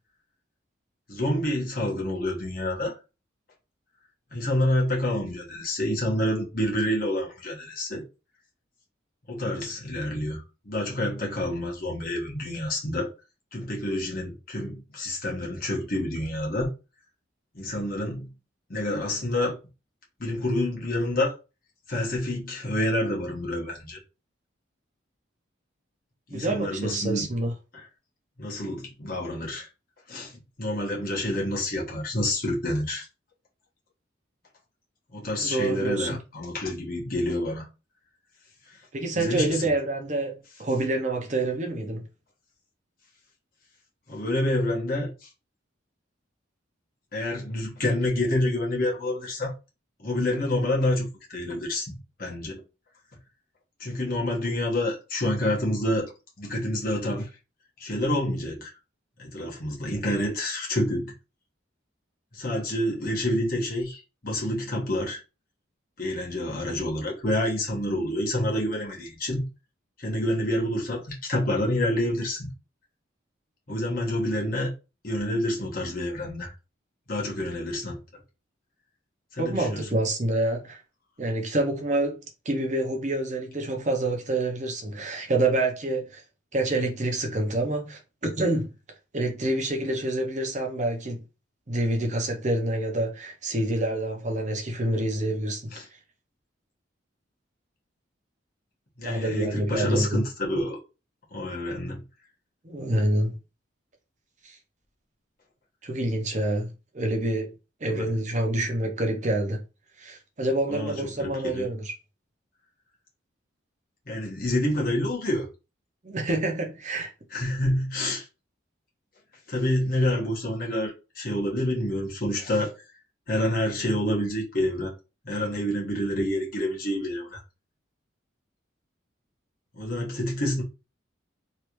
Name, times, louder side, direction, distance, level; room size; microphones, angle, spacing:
voice 1, 1.1-2.9 4.3-8.0 9.3-13.1 13.5-16.7 17.5-18.3 18.7-19.6 20.2-21.4 21.9-24.0 26.3-27.3 27.7-27.8 28.4-29.7 30.1-33.1 35.1-37.7 38.6-38.8 39.1-39.7 44.1-45.3 47.1-49.5 50.0-51.9 52.2-52.6 53.8-56.1 56.4-57.3 57.8-58.7 59.2-61.1 62.3-65.2 66.0-69.4 70.0-72.5 73.7-74.7 75.0-76.5 77.1-78.0 79.3-79.9 95.7-95.9 99.0-100.8 101.3-102.0 107.8-108.1 110.7-111.7 114.1-115.5 117.3-118.3 119.5-122.7 123.3-124.9 125.2-127.4 129.7-130.6, left 1 dB, 50° left, 1.3 m, -28 dB
voice 2, 26.3-27.5 35.4-36.2 38.9-42.0 79.4-80.8 81.2-82.2 82.4-86.2 86.5-88.7 89.1-91.2 91.7-96.0 99.0-100.1 102.6-103.4 104.4-104.6 105.8-106.7 106.9-107.5 107.8-109.6 110.0-111.9 116.0-117.1, right 1 dB, 40° right, 0.7 m, -27 dB
3.2 x 2.6 x 3.0 m
head